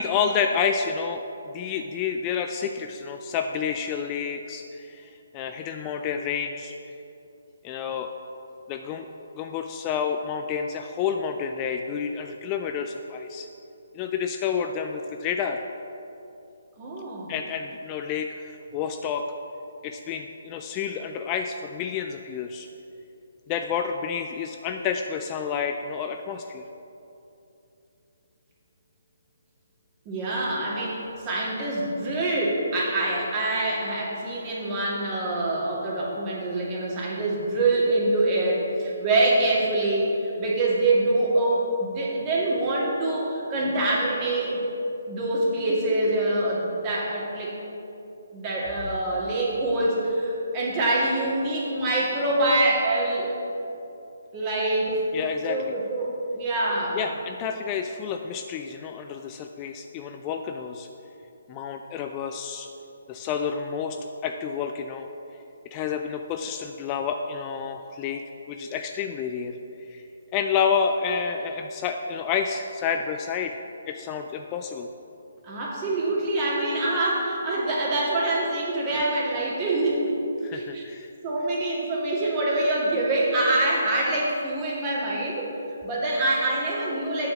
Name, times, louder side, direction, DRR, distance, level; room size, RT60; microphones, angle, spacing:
voice 1, 0.0-6.9 7.6-8.1 8.7-9.1 9.4-13.5 13.9-15.6 17.3-19.2 19.8-22.7 23.5-26.6 55.1-55.7 56.9-60.9 61.5-62.7 63.1-65.1 65.7-68.2 68.5-69.6 69.9-70.0 70.3-73.6 73.9-74.9 78.9-79.0 80.4-81.1, left 6 dB, 25° left, 5 dB, 0.3 m, -29 dB
voice 2, 16.8-17.3 30.1-44.6 45.1-47.6 48.3-53.3 54.3-55.0 55.5-57.0 75.4-80.2 80.5-80.8 81.2-85.5 85.8-87.3, right 2 dB, 25° right, -4 dB, 2.2 m, -25 dB
9.0 x 4.8 x 7.1 m, 2.8 s
figure-of-eight pair, 140°, 0 cm